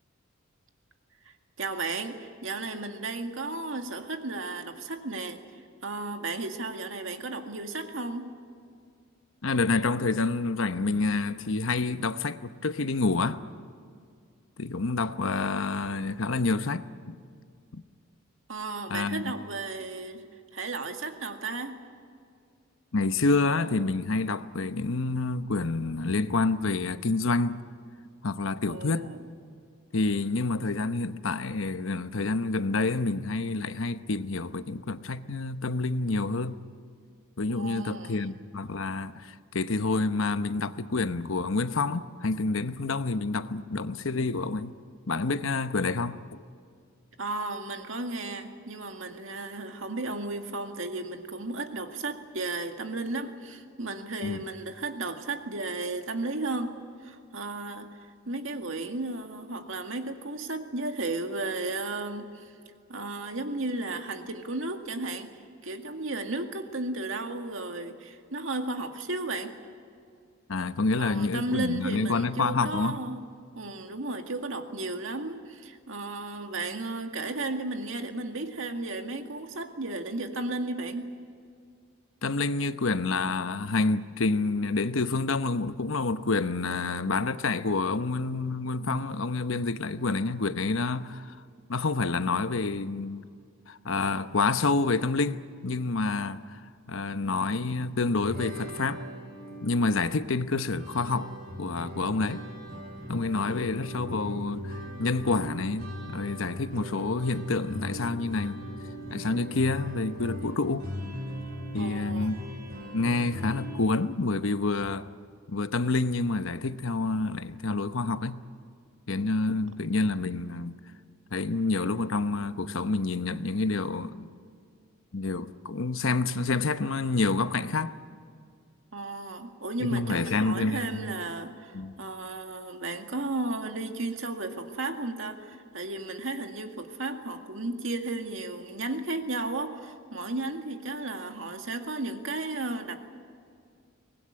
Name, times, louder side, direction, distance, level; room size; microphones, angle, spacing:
voice 1, 1.2-5.4 5.8-8.3 18.5-20.2 20.5-21.8 28.7-29.2 37.5-38.3 47.2-56.7 57.0-62.6 62.9-65.3 65.6-69.5 71.0-73.2 73.6-81.1 111.8-112.3 119.8-120.0 128.9-143.0, right 2 dB, 70° right, 2.1 m, -34 dB
voice 2, 9.4-13.4 14.6-17.2 17.7-17.8 18.9-19.3 22.9-27.7 28.2-29.1 29.9-36.6 37.4-44.7 45.1-46.4 54.2-54.4 70.5-73.0 82.2-91.4 91.7-93.3 93.7-96.6 96.9-99.0 99.6-101.3 101.6-102.4 103.1-108.6 109.1-110.9 111.7-112.4 112.9-115.1 115.5-118.4 119.1-120.8 121.3-124.3 125.1-127.9 129.8-131.1 131.7-131.9, left 3 dB, 75° left, 0.9 m, -28 dB
sound 1, 98.2-113.8, equal, 45° right, 5.3 m, -39 dB
24.0 x 20.0 x 9.8 m
head